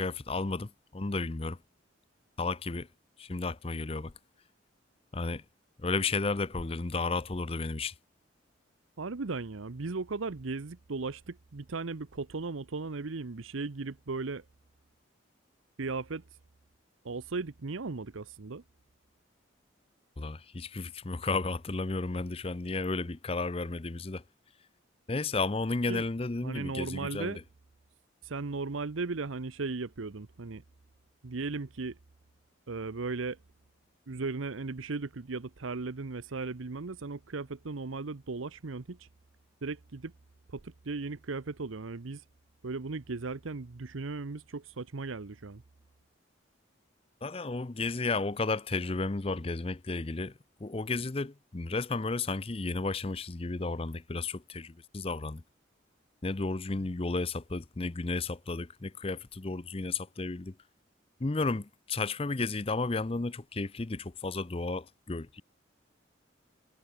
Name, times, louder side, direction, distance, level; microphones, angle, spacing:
voice 1, 0.0-1.6 2.4-2.9 3.2-4.1 5.1-5.4 5.8-7.9 20.2-24.2 25.1-27.3 47.2-50.3 50.6-55.4 56.2-60.5 61.2-65.4, left 3 dB, 30° left, 0.6 m, -33 dB
voice 2, 9.0-14.4 15.8-16.4 17.0-18.6 25.9-26.1 26.4-27.4 28.2-30.6 31.2-32.0 32.7-33.4 34.1-39.1 39.6-40.1 40.5-42.3 42.6-45.6, right 3 dB, 90° right, 0.8 m, -37 dB
head